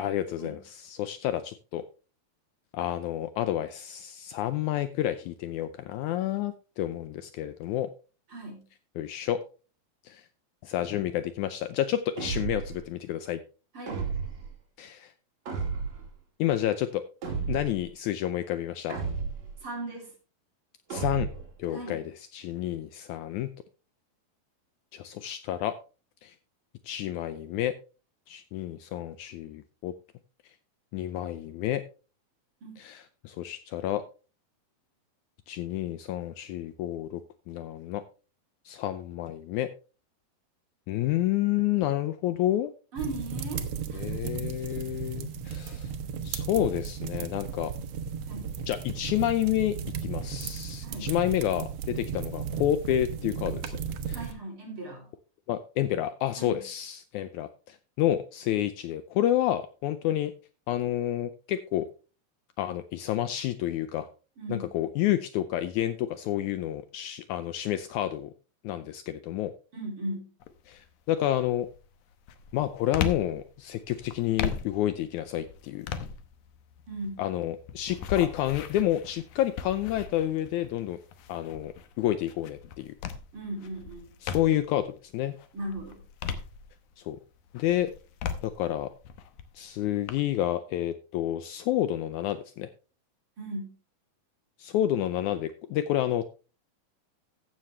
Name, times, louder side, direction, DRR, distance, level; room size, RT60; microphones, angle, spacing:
voice 1, 0.0-1.8 2.7-7.9 9.0-9.4 10.0-10.2 10.6-13.4 14.8-15.1 16.4-17.0 17.5-19.0 20.9-21.3 21.6-23.5 24.9-25.8 26.2-26.3 26.8-27.7 28.3-29.9 30.9-31.8 32.8-34.0 35.5-37.2 37.5-38.0 38.6-39.7 40.9-42.7 43.9-45.9 46.2-47.7 48.7-53.8 54.1-54.2 55.5-60.3 60.7-61.9 62.6-64.1 64.5-68.3 68.6-69.5 70.7-71.7 72.5-75.9 77.2-81.0 81.3-82.9 84.2-85.3 87.0-87.2 87.5-87.9 88.4-88.9 89.5-92.7 94.6-96.3, left 12 dB, 90° left, 11 dB, 1.7 m, -29 dB
voice 2, 8.3-8.6 13.7-14.1 19.6-20.1 21.7-22.0 32.6-32.7 42.9-43.6 43.9-44.0 48.3-48.5 50.8-51.1 54.1-55.1 56.4-56.6 64.4-64.7 69.7-70.3 76.9-77.2 83.3-84.0 85.5-86.0 93.4-93.7, right 1 dB, 35° right, -1 dB, 4.0 m, -37 dB
sound 1, 12.2-12.8 13.9-14.5 15.5-16.1 17.2-17.9 18.9-19.6 20.9-21.5, right 5 dB, 55° right, 3.7 m, -33 dB
sound 2, 43.0-54.3, right 6 dB, 75° right, 1.4 m, -35 dB
jump land wood, 70.4-70.8 71.3-84.8 85.3-87.1 87.5-90.1, left 7 dB, 70° left, 2.1 m, -38 dB
14.5 x 7.6 x 3.2 m, 0.35 s
omnidirectional pair, 4.1 m